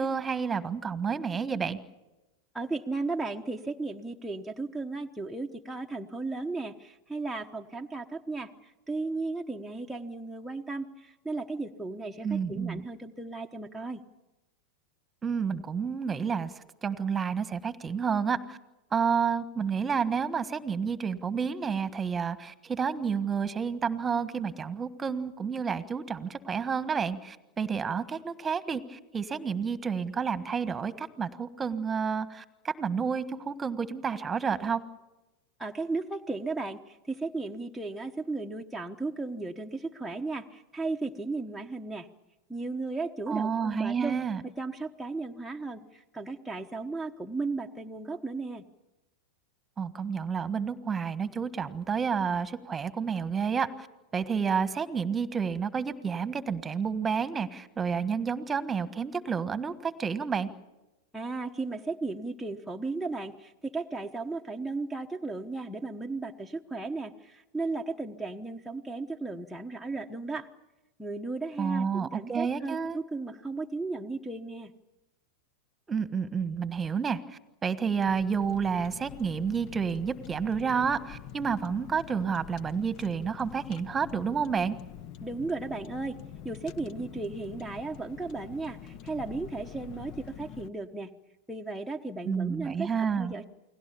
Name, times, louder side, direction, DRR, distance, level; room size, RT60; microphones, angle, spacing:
voice 1, 0.0-1.8 12.2-12.9 15.2-18.6 18.9-34.8 43.3-44.4 49.8-53.9 54.1-60.5 71.6-73.0 75.9-84.8 92.2-93.3, right 6 dB, 20° right, 13 dB, 1.4 m, -30 dB
voice 2, 2.5-14.0 35.6-42.1 42.5-44.2 44.4-48.6 61.1-70.5 71.0-74.7 85.2-86.2 86.4-91.1 91.5-93.4, right 3 dB, ahead, -1 dB, 1.1 m, -35 dB
Car, 78.1-90.7, left 9 dB, 50° left, 1.0 m, -45 dB
29.0 x 20.5 x 7.0 m, 1.0 s
hypercardioid pair, 95°, 0 cm